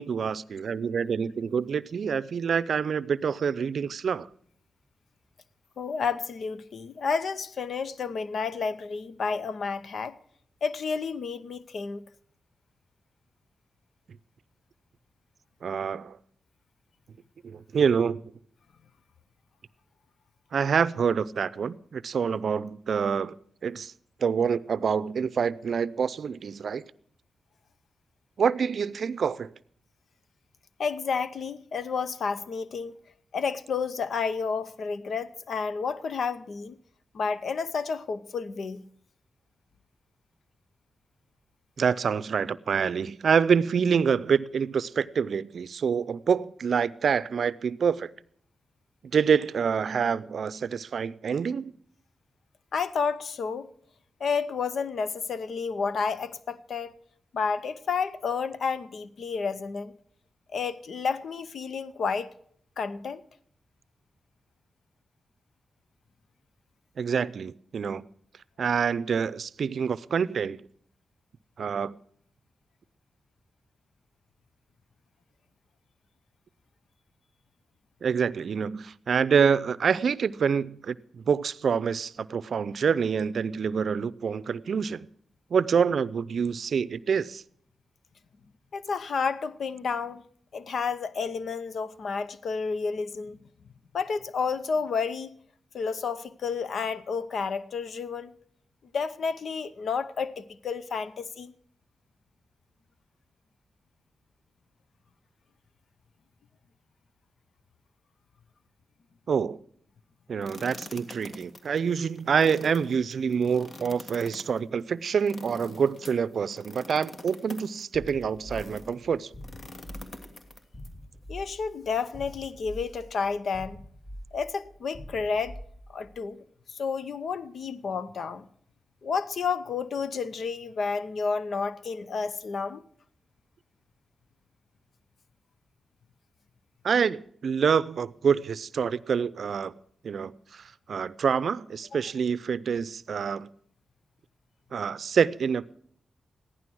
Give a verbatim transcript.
to ask you, have you read anything good lately? I feel like I'm in a bit of a reading slump. Oh, absolutely. I just finished The Midnight Library by a Mad Hack. It really made me think. Uh, you know, I have heard of that one. It's all about the, it's the one about infinite possibilities, right? What did you think of it? Exactly, it was fascinating. It explores the idea of regrets and what could have been, but in a, such a hopeful way. That sounds right up my alley. I've been feeling a bit introspective lately, so a book like that might be perfect. Did it uh, have a satisfying ending? I thought so. It wasn't necessarily what I expected, but it felt earned and deeply resonant. It left me feeling quite content. Exactly, you know. And uh, speaking of content, uh, exactly, you know, and uh, I hate it when it, books promise a profound journey and then deliver a lukewarm conclusion. What genre would you say it is? It's a hard to pin down. It has elements of magical realism, but it's also very philosophical and oh, character driven. Definitely not a typical fantasy. Oh, you know, that's intriguing. I usually, I am usually more of a historical fiction or a good thriller person, but I'm open to stepping outside my comfort zone. You should definitely give it a try then. It's a quick read or two, so you won't be bogged down. What's your go to genre when you're not in a slump? I love a good historical, uh, you know, uh, drama, especially if it is uh, uh, set in a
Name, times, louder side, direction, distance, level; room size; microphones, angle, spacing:
voice 1, 0.0-4.3 15.6-16.2 17.4-18.2 20.5-23.3 23.6-23.9 24.2-26.8 28.4-29.5 41.8-48.1 49.1-51.7 67.0-68.0 68.6-70.6 71.6-71.9 78.0-85.1 85.5-87.4 109.3-109.6 110.3-119.3 136.8-139.7 140.0-143.5 144.7-145.7, right 6 dB, 70° right, 0.5 m, -26 dB
voice 2, 5.8-10.1 10.6-12.0 30.8-32.9 33.3-36.7 37.1-38.8 52.7-53.7 54.2-56.9 57.3-59.9 60.5-62.3 62.8-63.2 88.7-90.2 90.5-93.4 93.9-95.3 95.7-98.3 98.9-101.5 121.3-123.8 124.3-125.5 125.9-126.4 126.7-128.4 129.0-132.8, left 5 dB, 75° left, 0.7 m, -30 dB
sound 1, 110.4-119.0 119.4-120.9, left 2 dB, 45° left, 1.9 m, -46 dB
sound 2, 117.9-126.2, equal, 25° left, 1.6 m, -45 dB
15.0 x 11.0 x 6.1 m
cardioid pair, 55°, 0 cm